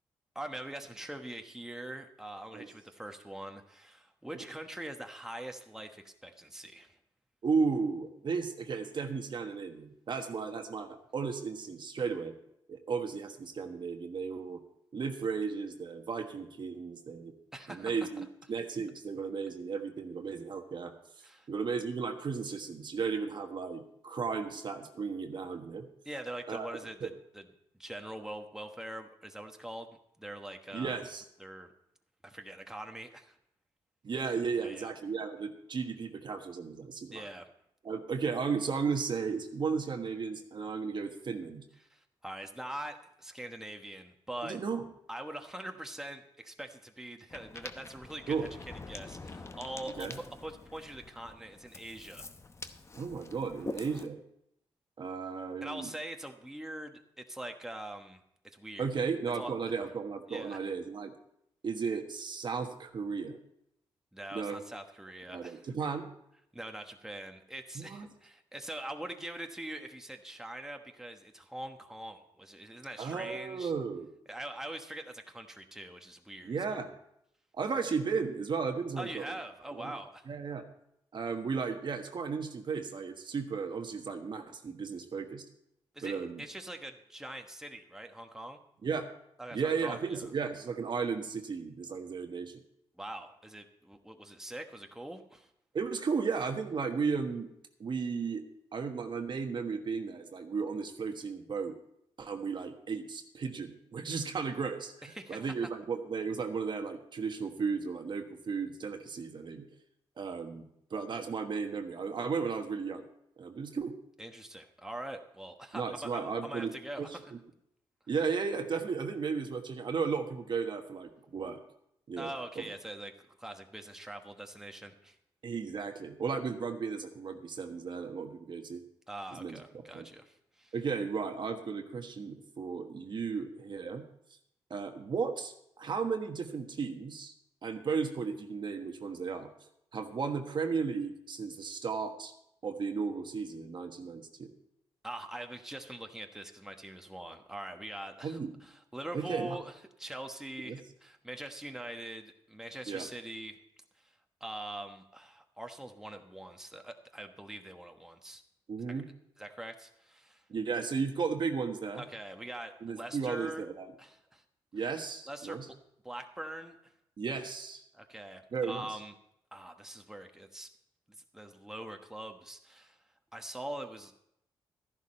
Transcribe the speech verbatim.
All right, man, we got some trivia here. Uh, I'm gonna hit you with the first one. Which country has the highest life expectancy? Ooh, this okay. It's definitely Scandinavian. That's my that's my honest instinct straight away. It obviously has to be Scandinavian. They all live for ages. They're Viking kings. They amazing genetics. They've got amazing everything. They've got amazing healthcare. They've got amazing even like prison systems. You don't even have like crime stats bringing it down. You know. Yeah, they're like the what is it? Uh, The the general wel welfare, is that what it's called? They're like uh yes. they're I forget, economy. Yeah, yeah, yeah, Yeah, yeah. exactly. Yeah, the G D P per capita or something like that. Super high. Yeah. Um, okay, I'm, so I'm going to say it's one of the Scandinavians, and I'm going to go with Finland. All right, it's not Scandinavian, Is it but not? I would one hundred percent expect it to be. that- That's a really good Cool. educated guess. I'll, I'll, Okay. put, I'll put, point you to the continent. It's in Asia. Oh my God, in Asia. And I will Um, say it's a weird, it's like, um, it's weird. okay, It's no, I've got an all, idea. I've got, I've got an yeah. idea. Is it like, is it South Korea? No, it's not No, South Korea. okay. Japan? No, not Japan. It's, What? and so I would have given it to you if you said China because it's Hong Kong. Was isn't that strange? Oh, I, I always forget that's a country too, which is weird. So, yeah. I've actually been as well. I've been to oh, Hong you Kong. have? Oh, wow. Yeah, yeah. Um, we like, yeah, it's quite an interesting place. Like, it's super, obviously, it's like massively business focused. Is But it? um, It's just like a giant city, right? Hong Kong. yeah, Oh, that's what yeah, I yeah. I thought. think it's, Yeah. yeah, it's like an island city. It's like its own nation. Wow. Is it? w- Was it sick? Was it cool? It was cool, yeah. I think like we um we I remember like my main memory of being there is like we were on this floating boat and we like ate pigeon, which is kind of gross. But I think it was like what they, it was like one of their like traditional foods or like local foods, delicacies, I think. Um, but that's my main memory. I, I went when I was really young, uh, but it was cool. Interesting. All right. Well, I Nice, might, right? I I've might got have a to go. question. Yeah, yeah, yeah, definitely. I think maybe it's worth checking. I know a lot of people go there for like work, you know, Oh, okay. Yeah, it's a, like classic business travel destination. exactly. Or like with rugby, there's like a rugby sevens there that a lot of people go to. It's Ah, meant to okay. be quite fun. Gotcha. Okay, right. I've got a question for you here. Uh, what, how many different teams, and bonus point if you can name which ones they are, have won the Premier League since the start of the inaugural season in nineteen ninety-two? Ah, I've just been looking at this because my team just won. All right, we got Have you? Okay. Liverpool, Chelsea, Yes. Manchester United, Manchester Yeah. City. Um, Arsenal's won it once. Uh, I believe they won it once. Is that, is hmm that correct? Yeah, so you've got the big ones there, Okay, we got and there's two others that Leicester, are like, yes, Leicester, Bl yes, Blackburn. yes. Okay. Very nice. Um, ah, this is where it gets this, those lower clubs. I saw it was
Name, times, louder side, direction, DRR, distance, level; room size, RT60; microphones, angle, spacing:
voice 1, 0.3-7.0 17.5-17.9 21.2-21.5 26.0-27.4 27.8-31.0 31.4-31.7 32.2-33.4 34.5-34.9 37.1-37.5 41.9-44.6 45.1-48.5 48.9-52.3 55.6-58.2 58.5-58.9 59.4-59.5 60.3-60.7 64.1-65.7 66.5-73.7 74.3-76.6 79.0-80.3 85.9-88.6 89.4-90.3 93.0-95.5 105.0-105.5 114.2-117.3 122.2-123.1 123.4-125.2 129.1-130.7 145.0-153.6 154.0-154.1 154.4-158.4 158.9-159.0 159.4-160.4 161.9-163.7 164.0-164.4 164.8-164.9 165.3-165.6 166.0-166.9 167.9-169.1 169.5-170.7 171.3-173.0 173.3-174.1, right 1 dB, 5° right, 4 dB, 1.3 m, -43 dB
voice 2, 7.4-12.3 12.7-14.6 14.9-17.3 17.7-20.9 21.5-25.9 26.5-26.7 27.0-27.1 30.7-31.2 34.0-37.3 37.8-41.6 44.4-44.8 48.3-48.5 50.0-50.2 52.9-54.2 55.0-55.9 58.8-61.1 61.6-63.4 64.3-64.6 65.3-66.1 67.7-68.1 73.0-74.1 76.4-76.9 77.5-79.3 79.7-80.0 80.3-80.6 81.1-85.4 86.0-86.4 88.8-89.1 89.5-92.6 95.7-97.5 97.8-98.4 98.7-101.8 102.2-104.9 105.3-109.7 110.2-113.0 113.4-113.9 115.7-116.7 117.0-117.2 118.1-121.6 122.1-122.3 122.5-122.6 125.4-128.8 129.3-129.6 129.9-130.0 130.7-134.0 134.7-137.3 137.6-139.5 139.9-142.3 142.6-144.5 148.2-148.5 149.1-149.6 150.6-150.8 152.9-153.1 158.7-159.1 160.5-162.0 162.8-163.9 164.7-165.7 167.2-167.8 168.5-168.9, right 5 dB, 50° right, 6 dB, 1.3 m, -34 dB
Ocean, 47.3-54.1, left 3 dB, 30° left, 0.9 m, -46 dB
13.0 x 11.0 x 4.4 m, 0.76 s
cardioid pair, 85°, 10 cm